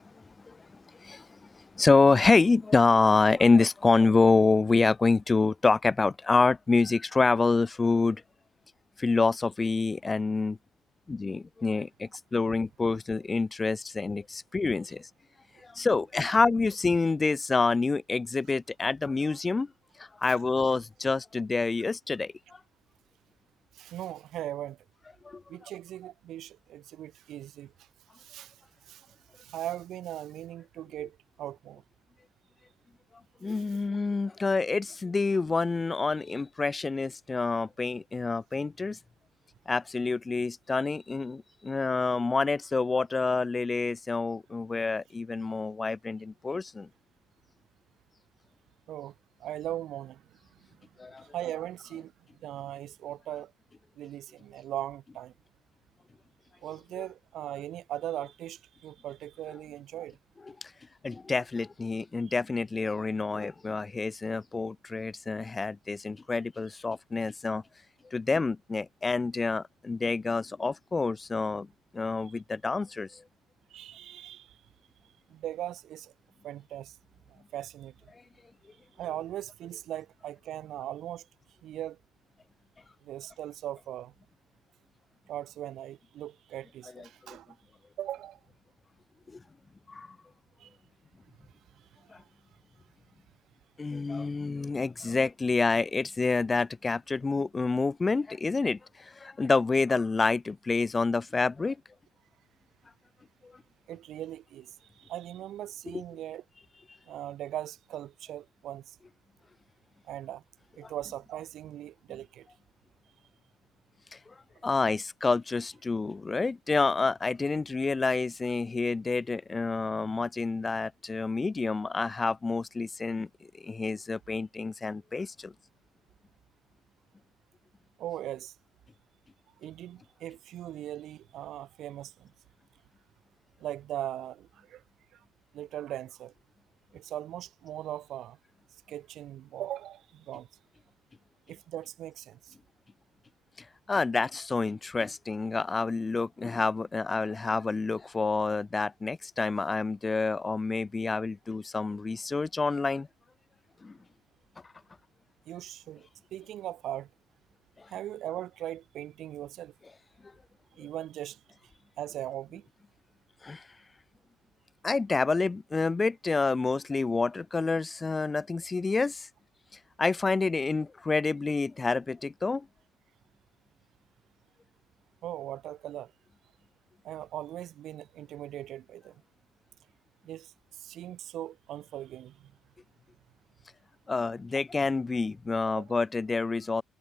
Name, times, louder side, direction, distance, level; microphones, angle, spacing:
voice 1, 0.2-8.2 9.0-10.6 11.1-15.1 15.6-19.7 20.0-22.3 25.2-25.4 33.4-39.0 39.7-46.9 51.0-51.2 57.0-57.1 60.6-60.7 61.0-67.6 68.1-71.7 71.9-73.2 87.0-87.4 89.3-89.4 89.9-90.2 93.8-101.8 103.4-103.5 105.9-106.0 110.8-110.9 114.3-114.4 114.6-123.3 123.6-125.5 143.9-153.1 153.8-154.0 163.4-163.6 164.8-169.3 170.0-172.7 184.1-186.8, left 4 dB, 20° left, 6.3 m, -27 dB
voice 2, 23.7-24.8 25.5-27.7 28.2-28.5 28.9-29.1 29.4-31.8 48.9-49.1 49.4-50.2 51.2-52.1 52.4-53.5 54.0-55.3 56.6-60.2 72.3-72.4 73.7-74.6 75.3-76.1 76.4-77.0 77.5-77.9 79.0-81.2 81.6-82.0 83.0-84.1 85.3-87.5 88.0-88.4 90.6-90.7 103.9-104.7 105.0-106.4 107.1-109.0 110.1-110.4 110.8-112.5 128.0-128.5 129.6-132.3 133.6-134.8 135.5-136.3 136.9-138.4 138.9-140.5 141.5-142.5 155.5-157.1 157.9-159.7 160.8-161.4 162.0-162.6 175.2-176.1 177.0-179.2 180.2-180.5 180.8-182.5 185.7-185.8, right 12 dB, 65° right, 8.0 m, -39 dB
cardioid pair, 115°, 0 cm